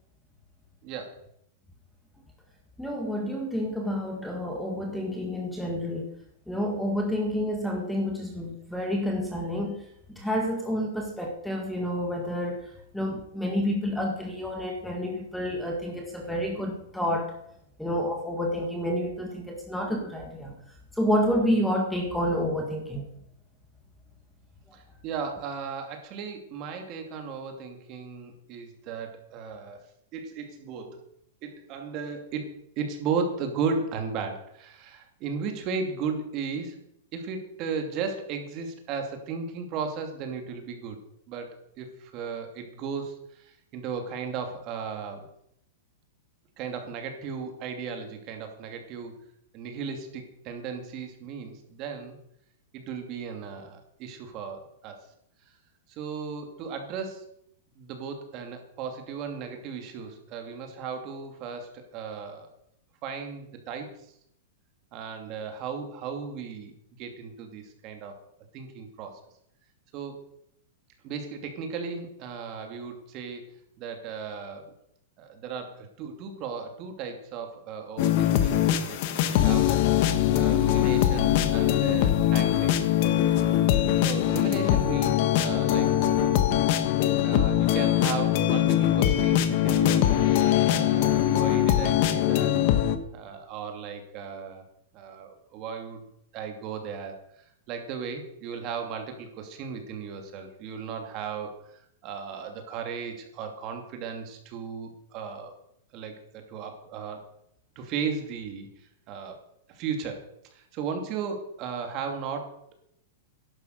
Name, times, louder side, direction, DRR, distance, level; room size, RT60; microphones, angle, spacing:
voice 1, 0.8-1.2 24.7-29.8 30.1-31.0 31.4-36.8 37.1-41.0 41.3-41.5 41.8-45.3 46.6-49.1 49.5-52.2 52.7-55.0 55.9-57.3 57.8-62.5 63.0-63.9 64.9-68.2 68.5-69.2 69.9-70.2 71.0-73.4 73.8-74.7 75.2-79.8 80.3-82.9 84.0-86.0 87.2-92.6 93.1-94.6 94.9-96.0 96.3-97.2 97.7-105.5 105.9-107.3 107.8-109.4 109.7-112.6, right 5 dB, 30° right, 5 dB, 2.5 m, -36 dB
voice 2, 2.8-6.1 6.5-9.8 10.2-12.7 12.9-17.3 17.8-20.5 21.0-23.1, equal, ahead, 1 dB, 1.7 m, -29 dB
sound 1, 78.0-93.0, left 11 dB, 40° left, 1.4 m, -22 dB
13.5 x 11.5 x 6.6 m, 0.75 s
supercardioid pair, 165°, 0 cm